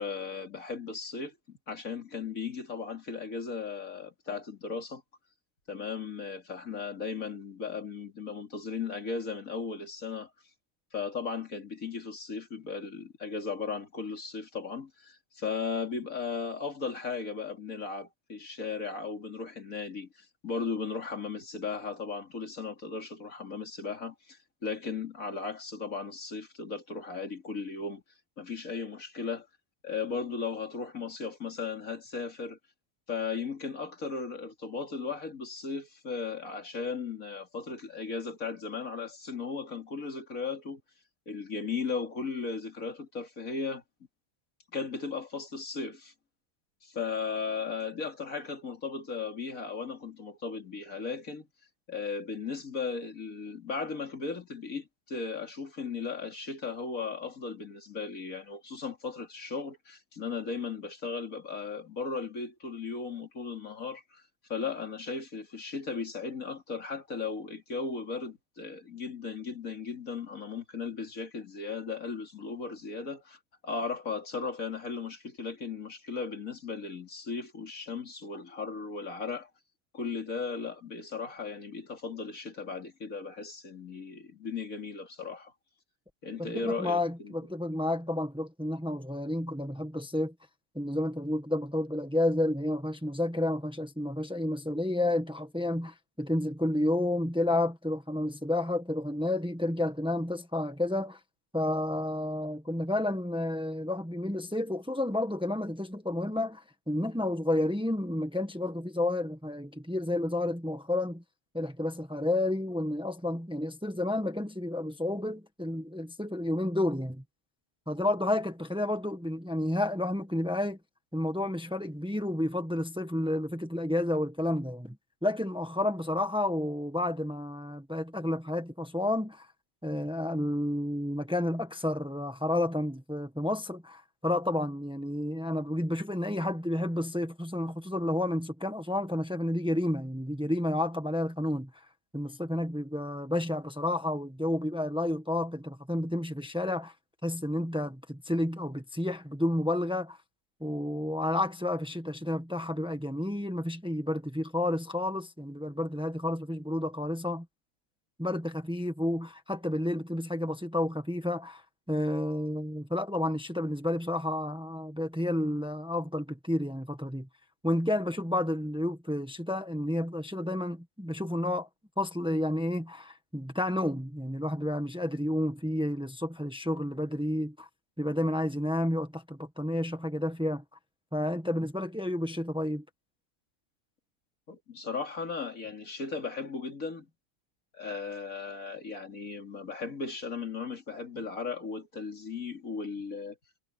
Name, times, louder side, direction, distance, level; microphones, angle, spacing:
voice 1, 0.0-5.0 5.7-10.3 10.9-28.0 28.4-29.5 29.8-32.6 33.1-40.8 41.3-43.8 44.7-46.1 46.8-51.5 51.9-64.2 64.5-79.5 79.9-85.5 86.2-87.3 184.5-187.1 187.7-193.4, left 5 dB, 75° left, 3.4 m, -36 dB
voice 2, 86.4-90.3 90.7-101.2 101.5-111.2 111.5-117.2 117.9-120.8 121.1-124.9 125.2-129.5 129.8-141.7 142.1-146.9 147.2-150.2 150.6-157.4 158.2-161.6 161.9-167.3 167.6-171.7 172.0-177.7 178.0-180.6 181.1-182.8, left 1 dB, 5° right, 1.4 m, -31 dB
omnidirectional pair, 1.4 m